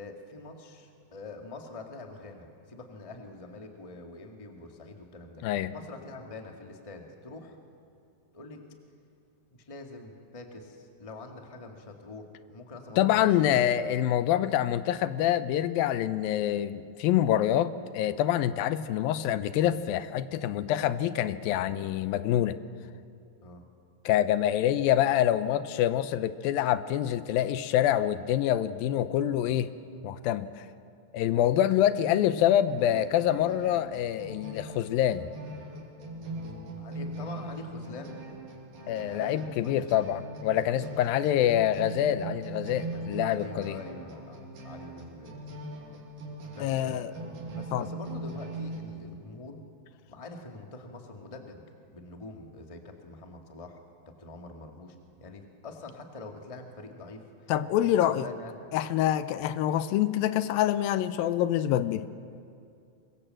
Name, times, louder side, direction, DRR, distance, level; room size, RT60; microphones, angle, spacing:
voice 1, 0.0-5.4 5.7-7.6 8.3-8.6 9.5-13.7 23.4-23.6 29.3-29.6 36.2-38.2 39.1-40.0 40.6-41.6 42.8-45.5 45.8-45.9 46.5-47.1 47.5-49.6 50.1-51.6 51.9-53.8 54.0-58.5, left 3 dB, 15° left, 3 dB, 1.2 m, -45 dB
voice 2, 5.4-5.7 13.0-22.6 24.1-29.7 30.0-30.7 31.1-35.3 38.9-43.8 46.6-47.1 47.7-47.9 57.5-58.3 58.7-62.1, left 11 dB, 80° left, 13 dB, 2.5 m, -26 dB
sound 1, 32.7-48.8, right 2 dB, 85° right, 4.9 m, -41 dB
26.0 x 22.0 x 7.8 m, 2.4 s
omnidirectional pair, 4.2 m